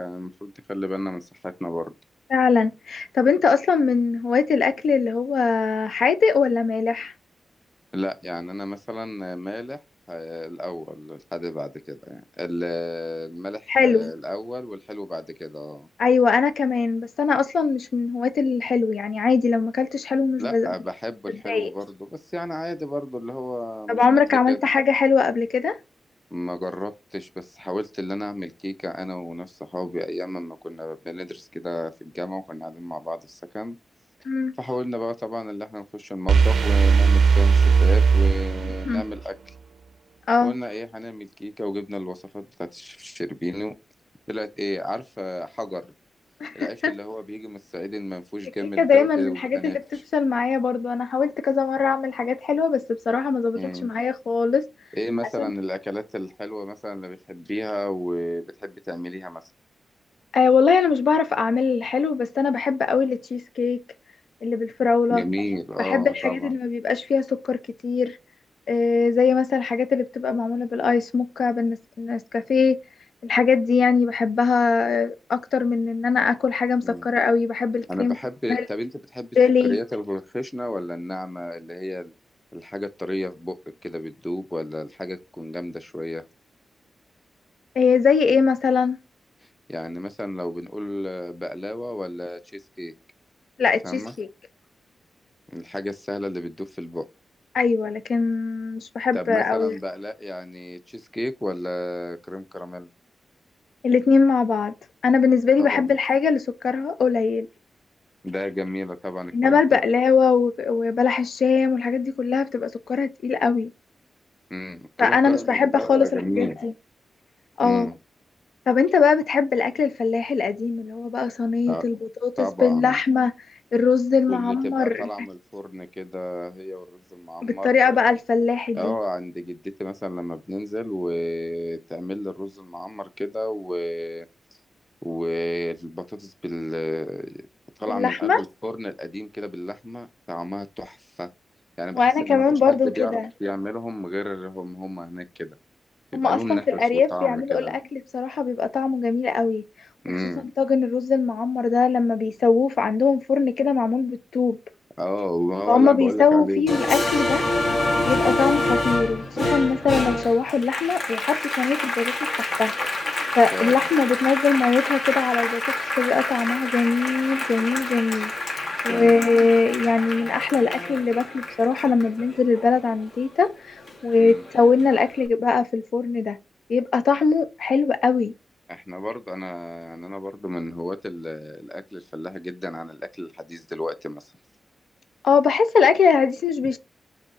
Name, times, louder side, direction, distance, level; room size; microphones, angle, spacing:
voice 1, 0.0-1.9 7.9-9.8 10.1-15.9 20.4-24.2 24.5-24.6 26.3-33.8 34.6-39.5 40.4-43.7 44.3-45.9 46.5-49.8 53.6-53.9 54.9-59.4 65.1-66.5 76.8-77.1 77.9-79.3 79.6-82.1 82.5-83.6 83.8-86.2 89.7-92.9 93.8-94.1 95.5-97.1 99.1-102.9 105.6-105.9 108.2-109.8 114.5-116.6 117.6-118.0 121.7-121.9 122.4-123.0 124.3-128.2 128.7-134.3 135.0-137.4 137.8-141.3 141.8-145.6 146.1-147.8 150.0-150.5 155.0-156.8 163.5-163.8 168.9-169.2 174.2-174.5 178.7-184.3, left 1 dB, 10° left, 0.5 m, -31 dB
voice 2, 2.3-7.1 13.7-14.1 16.0-20.7 21.5-21.7 23.9-25.8 34.2-34.5 38.9-39.0 40.3-40.6 46.4-46.9 48.8-54.6 55.4-55.5 60.3-63.8 64.4-65.2 65.8-68.2 68.7-72.8 73.2-78.1 78.5-78.6 79.4-79.8 87.8-89.0 93.6-94.3 97.5-99.7 103.8-104.7 105.0-107.5 109.3-113.7 115.0-116.7 117.6-117.9 118.7-123.3 123.7-125.1 127.4-128.9 137.9-138.4 141.9-143.3 146.1-149.6 150.6-154.6 155.7-157.4 158.1-162.7 163.4-176.4 176.7-178.3 185.2-186.8, left 5 dB, 75° left, 0.5 m, -21 dB
sound 1, 36.3-39.2, right 5 dB, 80° right, 0.4 m, -18 dB
Applause, 156.7-173.5 173.9-175.0, left 2 dB, 55° left, 1.3 m, -27 dB
6.9 x 2.7 x 2.5 m
wide cardioid pair, 95°, 0 cm